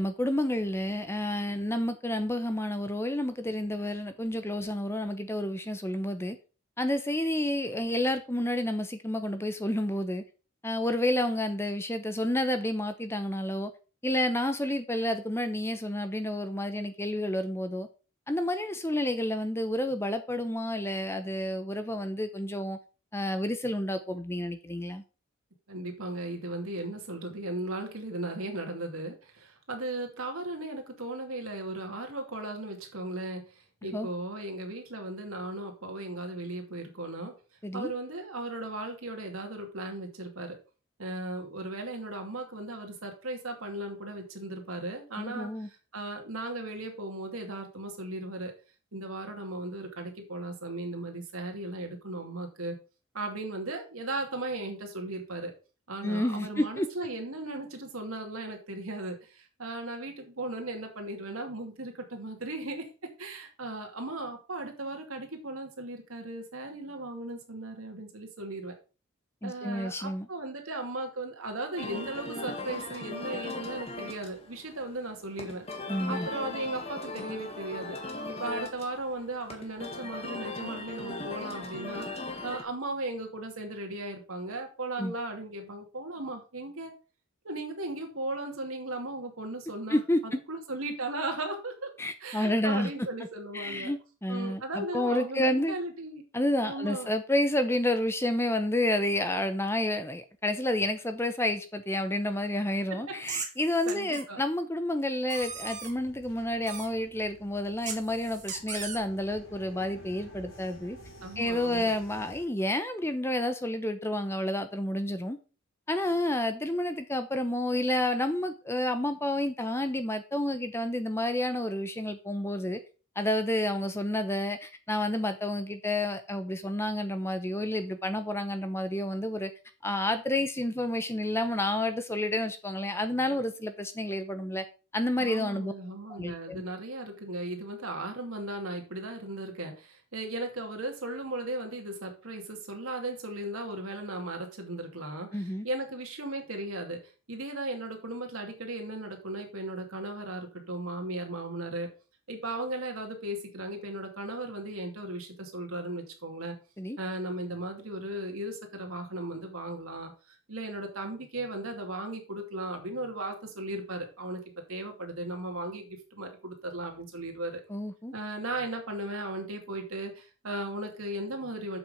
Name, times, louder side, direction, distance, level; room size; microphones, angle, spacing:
voice 1, 0.0-6.4 6.8-10.2 10.6-13.7 14.0-17.9 18.3-22.8 23.1-25.0 33.8-34.1 37.6-37.9 45.2-45.7 56.0-56.9 69.4-70.3 75.9-76.3 85.0-85.1 89.9-90.2 92.0-92.9 93.5-95.7 96.3-111.0 111.4-115.4 115.9-122.8 123.2-129.5 129.8-134.6 134.9-135.7 136.1-136.6 145.3-145.7 156.8-157.0 167.7-168.1, left 1 dB, 10° left, 0.8 m, -30 dB
voice 2, 25.7-37.4 37.7-40.6 41.0-45.5 45.9-48.5 48.9-52.8 53.1-55.5 55.9-68.7 69.4-75.6 76.1-78.0 78.4-82.1 82.4-86.9 87.4-91.9 92.2-93.9 94.3-96.2 96.6-97.1 102.9-103.1 103.9-104.4 111.2-111.9 135.2-151.9 152.3-156.6 157.0-164.4 164.7-167.6 168.1-171.8, right 2 dB, 90° right, 2.5 m, -37 dB
sound 1, 71.8-82.6, left 2 dB, 30° left, 1.6 m, -39 dB
sound 2, 103.2-104.2 105.3-105.9 106.7-106.9 107.8-109.0, right 6 dB, 35° right, 1.8 m, -38 dB
sound 3, 105.3-112.4, left 1 dB, 75° left, 3.0 m, -51 dB
7.7 x 6.0 x 5.2 m
head